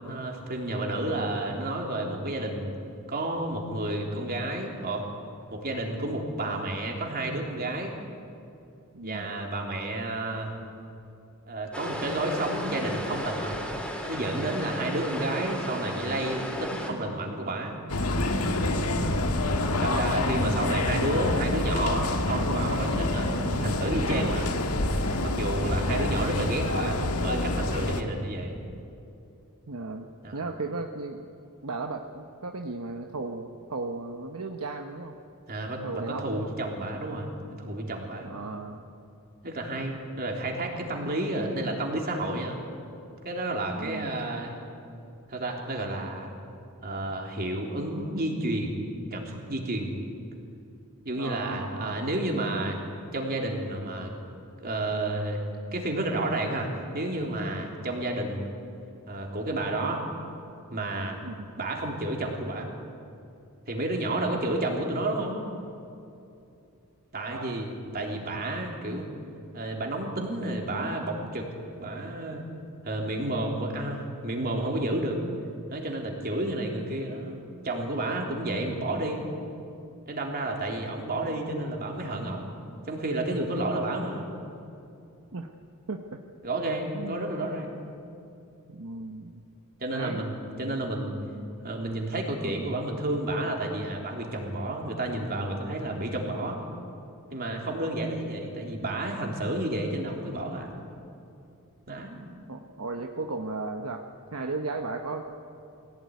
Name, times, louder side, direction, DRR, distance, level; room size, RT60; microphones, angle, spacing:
voice 1, 0.0-2.7 3.1-5.0 5.5-8.0 9.0-10.5 11.5-13.7 14.1-17.8 18.6-19.2 19.8-24.5 25.2-28.5 30.2-30.4 35.5-38.3 39.4-42.6 43.2-44.5 45.3-46.3 46.8-48.7 49.1-49.9 51.0-52.8 53.1-54.1 54.6-55.4 55.7-58.5 59.1-60.0 60.7-61.2 61.6-62.7 63.7-65.4 67.1-69.1 69.5-71.5 71.8-72.4 72.8-75.2 75.7-79.2 80.1-82.5 82.9-84.3 86.4-87.7 89.8-91.1 91.6-96.6 97.3-100.7 101.9-102.2, right 1 dB, 45° right, 0 dB, 3.5 m, -31 dB
voice 2, 8.9-9.3 20.4-20.7 29.7-30.1 30.3-31.3 31.6-35.2 35.8-36.5 38.2-38.8 43.7-44.2 51.2-52.1 61.2-61.5 67.3-67.7 85.3-85.5 85.9-86.2 86.9-87.5 88.7-89.4 89.9-90.2 102.5-104.0 104.3-105.2, right 3 dB, 75° right, 3 dB, 1.1 m, -36 dB
big-beach-rocks-break, 11.7-16.9, equal, 5° left, 3.5 m, -35 dB
sound 1, 17.9-28.0, left 2 dB, 80° left, 1.7 m, -27 dB
22.5 x 17.0 x 9.5 m, 2.7 s
head